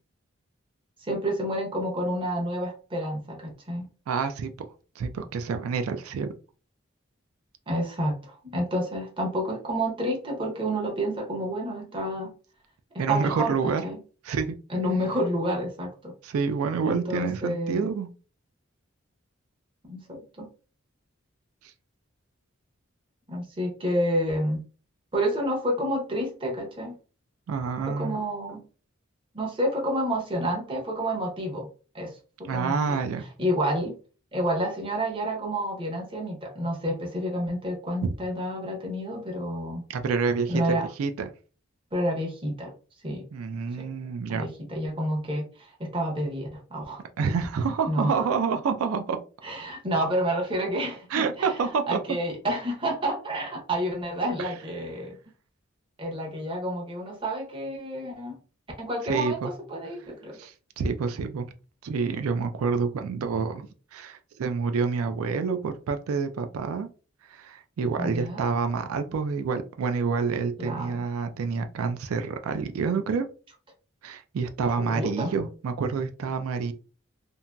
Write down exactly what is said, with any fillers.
Siempre se mueren como con una nueva esperanza, ¿cachai? Ah, sí, pues, sí, porque se van a ir al cielo. Exacto. Entonces tampoco es como triste porque uno lo piensa como, bueno, está, En está un mejor mejor, lugar. ¿cachai? Sí, En un mejor lugar, exacto. sí, bueno, igual tiene Entonces, sentido, po. exacto. Así que por eso no fue como triste, ¿cachai? Fue Ah, como, no sé, fue como emocionante, fue como emotivo, eso, fue como ah, emotivo. ya. Igual, igual la señora ya era como bien ancianita, no sé específicamente cuánta edad habrá tenido, pero Ah, pero era no viejita, era, viejita. pero era viejita, sí, sí, Mm, una ya. viejita ya como que estaba pedida. Oh, no, no, pero me refiero a que, a que hay una edad en la que, en la que ya como que uno sabe que en cualquier Sí, momento pues, se puede ir, yo creo. sí, pues, sí, pues. Sí, yo me acuerdo cuando se murió mi abuelo por parte de papá. Igual ya ¿Ya? estaba mal, pues igual, bueno, igual él Claro. tenía, tenía cáncer al hígado, creo, y estaba Chuta. amarillo, me acuerdo que estaba amarillo,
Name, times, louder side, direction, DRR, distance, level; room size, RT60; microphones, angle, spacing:
voice 1, 1.0-3.9 7.7-12.3 12.9-14.0 14.7-16.1 16.9-17.9 19.9-20.5 23.3-24.6 25.1-27.0 27.9-28.6 29.3-31.7 31.9-33.0 33.4-33.9 34.3-39.8 40.5-40.9 41.9-42.7 43.0-43.3 43.8-43.9 44.3-47.0 47.9-48.3 49.4-51.6 51.9-55.2 56.0-58.4 58.8-60.4 68.0-68.5 70.6-71.0 74.8-75.3, equal, 25° right, 1 dB, 0.7 m, -29 dB
voice 2, 4.1-4.7 5.0-6.3 13.0-13.8 14.2-14.5 16.2-18.1 21.6-21.7 27.5-28.2 32.5-33.3 38.0-38.1 39.9-41.3 43.3-44.5 47.2-49.2 51.1-52.0 54.4-54.5 59.1-59.5 60.4-61.5 61.8-66.9 67.3-73.3 74.0-76.7, right 5 dB, 85° right, 8 dB, 0.4 m, -28 dB
2.8 x 2.6 x 2.2 m, 0.36 s
head